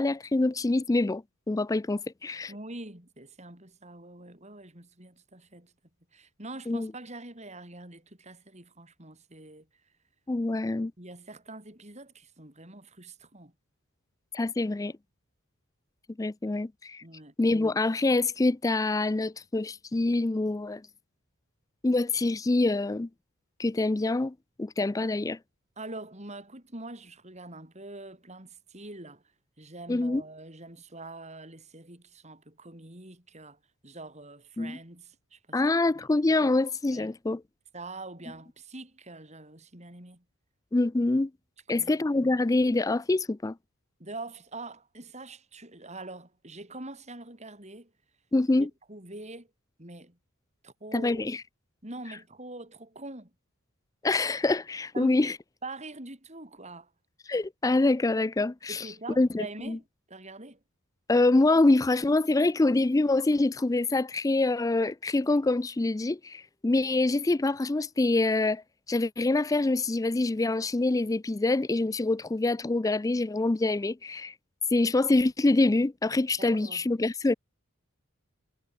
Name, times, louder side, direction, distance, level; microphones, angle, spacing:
voice 1, 0.0-2.5 6.7-6.9 10.3-10.9 14.3-14.9 16.2-17.0 17.4-20.8 21.8-23.1 23.6-25.4 29.9-30.2 34.6-34.8 35.5-37.4 40.7-41.3 41.7-43.6 48.3-48.7 50.9-51.4 54.0-55.3 57.3-58.8 59.2-59.8 61.1-68.6 68.9-74.3 74.7-77.3, left 2 dB, 15° left, 0.4 m, -25 dB
voice 2, 2.5-5.7 6.1-9.9 11.0-13.5 17.0-17.3 25.8-29.2 29.6-35.6 36.0-36.1 36.9-37.2 37.7-40.2 41.7-42.0 44.0-47.9 48.6-49.5 49.8-50.2 50.6-51.3 51.8-53.3 54.9-55.3 55.6-56.9 58.7-60.6 76.4-76.9, right 2 dB, 30° right, 6.7 m, -44 dB
head